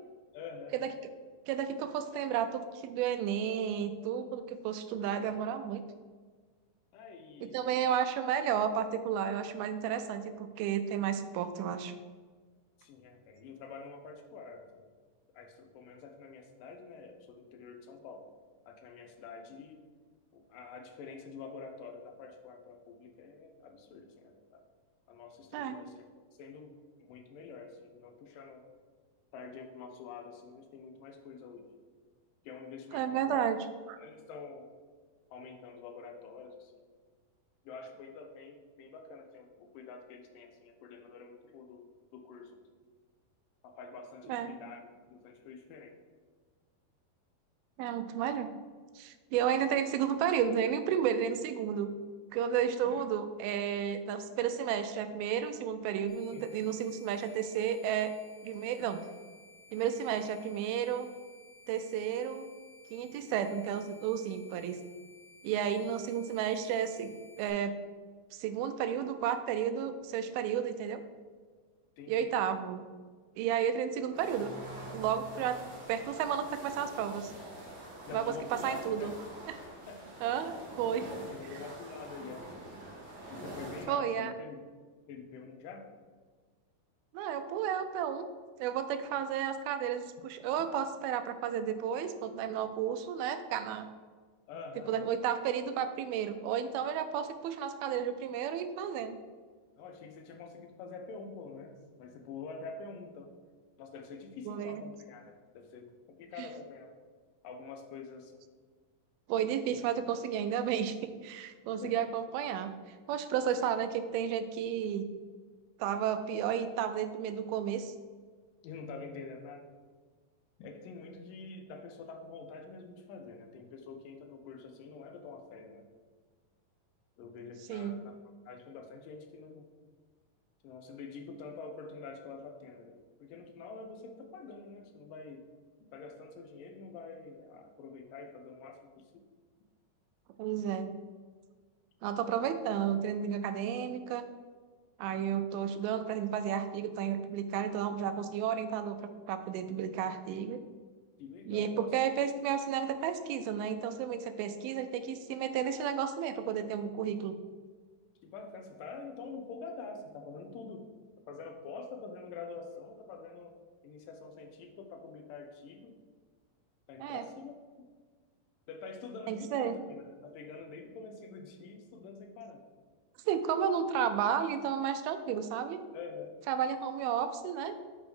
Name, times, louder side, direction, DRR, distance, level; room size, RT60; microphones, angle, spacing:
voice 1, 0.3-0.8 6.9-7.8 12.8-14.9 15.3-18.2 18.7-19.8 20.3-24.6 25.1-26.0 26.4-26.7 27.0-28.7 29.3-31.7 32.4-33.4 34.0-34.7 35.3-36.8 37.6-41.8 42.1-42.6 43.6-45.9 52.8-53.0 56.3-56.6 58.8-58.9 72.0-72.3 75.4-75.5 78.1-79.2 79.9-80.1 81.0-82.4 83.3-84.6 85.1-85.9 94.5-95.0 99.8-103.3 103.8-106.9 107.4-108.4 111.8-112.1 118.6-119.6 120.6-125.9 127.2-128.2 128.5-129.7 130.6-135.4 135.8-139.3 151.2-151.9 158.2-160.9 161.3-163.6 163.8-166.0 166.9-167.9 168.7-172.6 175.9-176.4, left 4 dB, 75° left, 5 dB, 2.3 m, -46 dB
voice 2, 1.5-5.8 7.5-11.9 25.5-25.8 32.9-33.6 33.9-34.0 44.3-44.5 47.8-48.5 49.0-51.9 52.3-58.1 58.4-59.0 59.7-61.1 61.7-62.5 62.9-64.8 65.4-67.8 68.3-71.0 72.1-72.8 73.4-74.5 74.9-75.6 75.9-77.3 78.1-78.3 78.5-79.1 79.5-79.6 80.2-81.1 83.9-84.3 87.1-88.2 88.6-93.9 94.9-99.2 104.5-104.8 106.4-106.5 109.3-112.7 113.1-115.1 115.8-117.9 127.7-128.0 140.4-140.9 142.0-144.2 145.0-150.6 151.5-157.4 167.0-167.2 169.3-169.7 173.3-175.8 176.5-177.7, right 8 dB, 90° right, 10 dB, 2.5 m, -32 dB
sound 1, 56.1-67.5, left 2 dB, 40° left, 2.2 m, -58 dB
sound 2, 74.1-83.8, right 1 dB, 45° right, 1.7 m, -46 dB
Guitar, 74.3-76.0, right 2 dB, 60° right, 1.7 m, -50 dB
8.2 x 4.0 x 4.9 m, 1.5 s
omnidirectional pair, 4.2 m